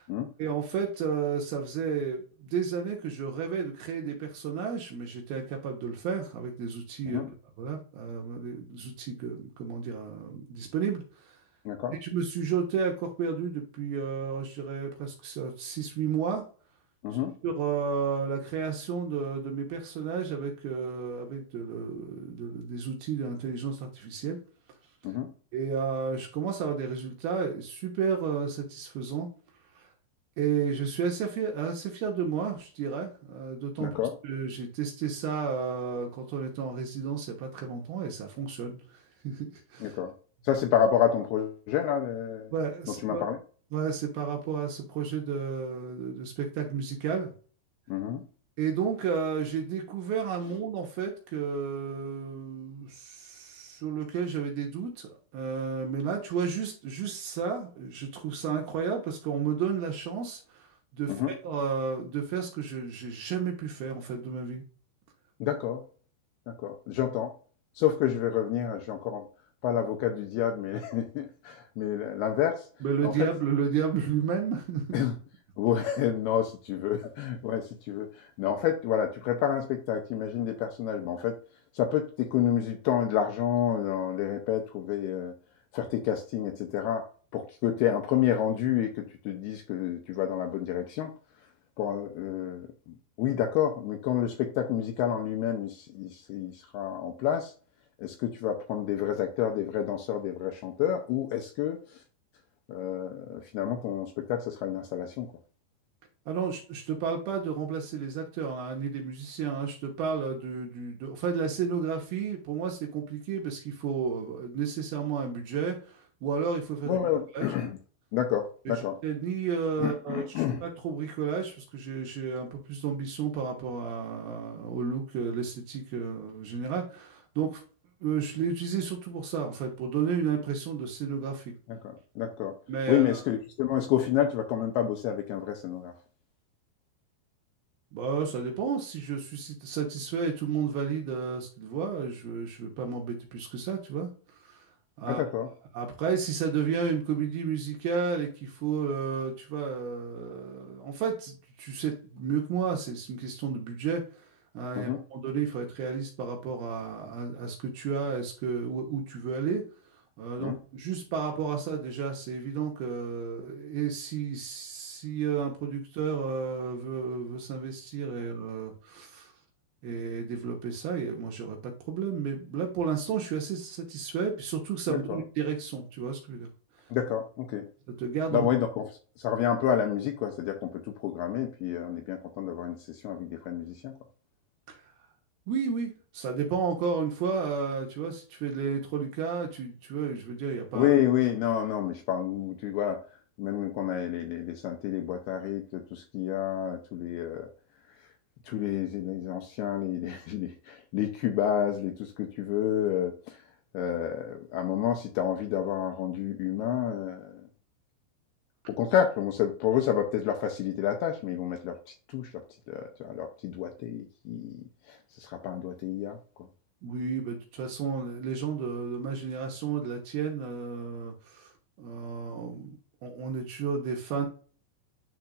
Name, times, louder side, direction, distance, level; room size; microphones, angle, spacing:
voice 1, 0.4-7.2 7.6-11.3 12.0-16.5 17.4-24.4 25.5-29.3 30.4-34.0 34.2-38.8 39.2-40.0 42.5-43.2 43.7-47.3 48.6-60.7 60.9-61.1 61.4-64.6 72.8-75.0 106.3-117.0 117.3-117.5 118.7-118.8 119.0-120.2 120.6-127.6 128.0-131.5 132.7-133.2 137.9-144.1 144.4-144.6 145.0-145.2 145.7-154.1 154.5-159.6 160.2-169.3 169.8-176.5 178.0-178.5 184.7-184.8 185.5-190.9 216.8-221.5 221.8-224.3, right 6 dB, 70° right, 2.7 m, -32 dB
voice 2, 11.7-12.0 17.0-17.4 25.0-25.3 33.8-34.2 39.8-40.1 40.4-42.5 42.9-43.4 47.9-48.3 61.1-61.4 65.4-65.9 66.5-67.4 67.8-69.3 69.6-72.7 73.0-73.3 74.9-75.2 75.6-81.4 81.7-85.3 85.7-91.1 91.8-97.5 98.0-102.0 102.7-105.3 116.9-117.8 118.1-119.0 119.8-120.6 131.7-132.6 132.9-135.9 145.1-145.5 154.8-155.0 160.4-160.6 174.9-175.2 176.9-177.7 178.3-178.9 179.2-184.0 190.7-193.0 193.4-197.5 198.5-203.4 203.7-207.5 208.7-216.2, left 10 dB, 85° left, 2.4 m, -29 dB
10.5 x 3.9 x 2.5 m
omnidirectional pair, 5.2 m